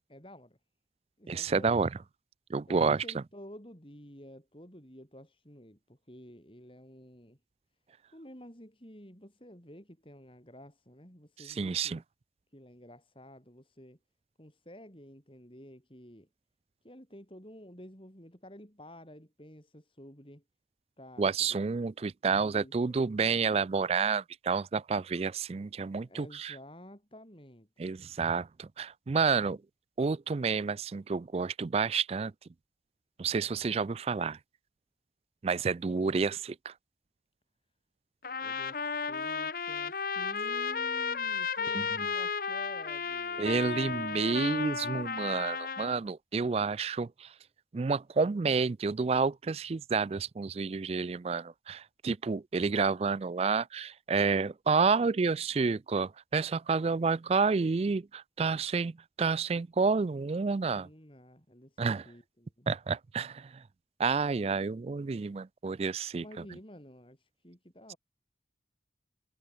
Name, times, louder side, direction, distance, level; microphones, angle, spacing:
voice 1, 0.1-0.6 1.2-2.0 2.7-7.4 8.1-12.0 12.5-14.0 14.4-16.3 16.8-20.4 21.0-21.7 22.2-23.6 26.1-27.7 38.4-44.3 60.7-62.7 66.1-68.0, equal, 30° left, 6.0 m, -51 dB
voice 2, 1.3-1.9 2.5-3.0 11.5-12.0 21.2-26.6 27.8-29.6 30.0-32.3 33.2-34.4 35.4-36.7 41.7-41.8 43.4-47.3 47.7-60.9 61.8-62.0 62.7-63.6 64.0-66.2, right 5 dB, 35° right, 0.3 m, -29 dB
Trumpet, 38.2-46.0, left 5 dB, 50° left, 1.1 m, -34 dB
head